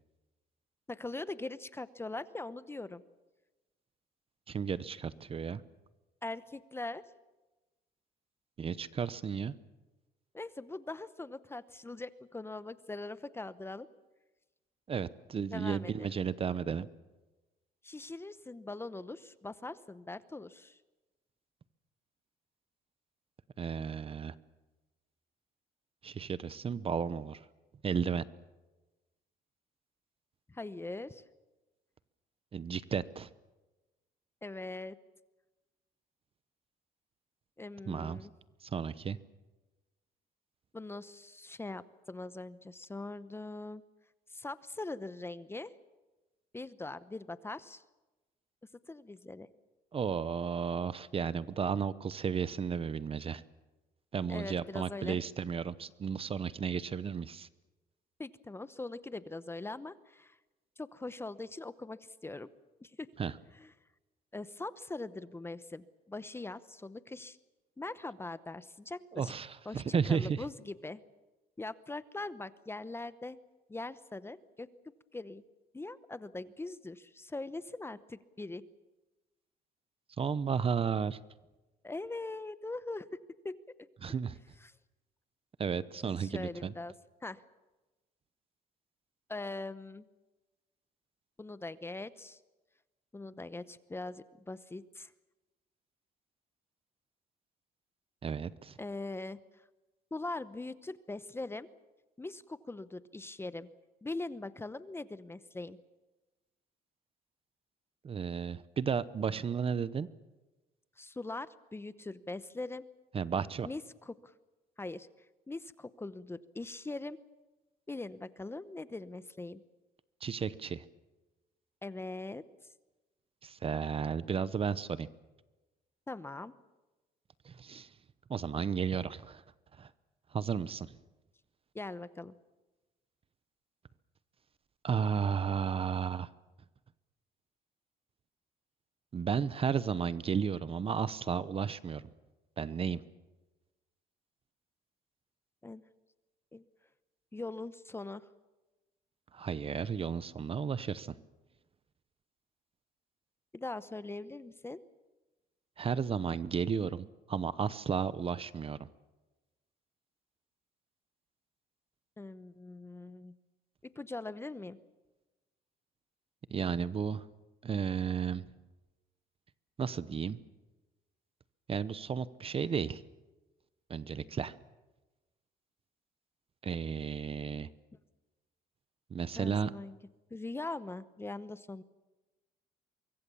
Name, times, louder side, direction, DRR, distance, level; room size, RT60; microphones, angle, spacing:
voice 1, 0.9-3.0 6.2-7.0 10.3-13.9 15.5-16.1 17.8-20.8 30.5-31.2 34.4-35.0 37.6-38.3 40.7-43.8 44.3-45.7 46.5-47.8 48.9-49.5 54.3-55.2 58.2-60.4 60.8-62.5 62.8-63.1 63.5-63.7 64.3-67.4 67.8-69.3 69.7-71.0 71.6-73.4 73.7-74.7 75.1-75.4 75.7-78.6 81.8-83.1 83.4-83.6 84.6-84.7 86.2-86.9 87.2-87.4 89.3-90.0 91.4-92.4 93.1-95.1 98.8-99.4 100.1-101.7 102.2-103.7 104.0-105.8 111.0-112.8 113.6-114.3 114.8-115.1 115.5-117.2 117.9-119.6 121.8-122.4 126.1-126.5 131.7-132.3 145.6-145.8 146.5-146.6 147.3-148.3 153.5-154.8 162.2-163.3 163.8-164.8 179.3-180.0 180.3-181.8, left 2 dB, 15° left, 15 dB, 0.8 m, -42 dB
voice 2, 4.5-5.6 8.6-9.5 14.9-16.9 23.6-24.3 26.0-27.4 27.8-28.2 32.5-33.3 37.9-38.3 38.6-39.2 49.9-53.4 54.1-57.5 63.2-63.3 69.1-70.4 80.2-81.2 84.0-84.4 85.6-86.7 98.2-98.8 108.0-110.1 113.1-113.7 120.2-120.9 123.4-125.1 127.4-127.9 128.3-129.4 129.8-129.9 130.3-130.9 134.8-136.3 139.1-142.0 142.6-143.0 149.3-151.2 155.8-158.9 166.5-167.3 167.6-168.4 169.8-170.4 171.7-173.0 173.9-174.6 176.6-177.7 179.1-179.7, right 6 dB, 35° right, 17 dB, 0.8 m, -33 dB
24.0 x 23.0 x 7.0 m, 1.1 s
cardioid pair, 110°, 17 cm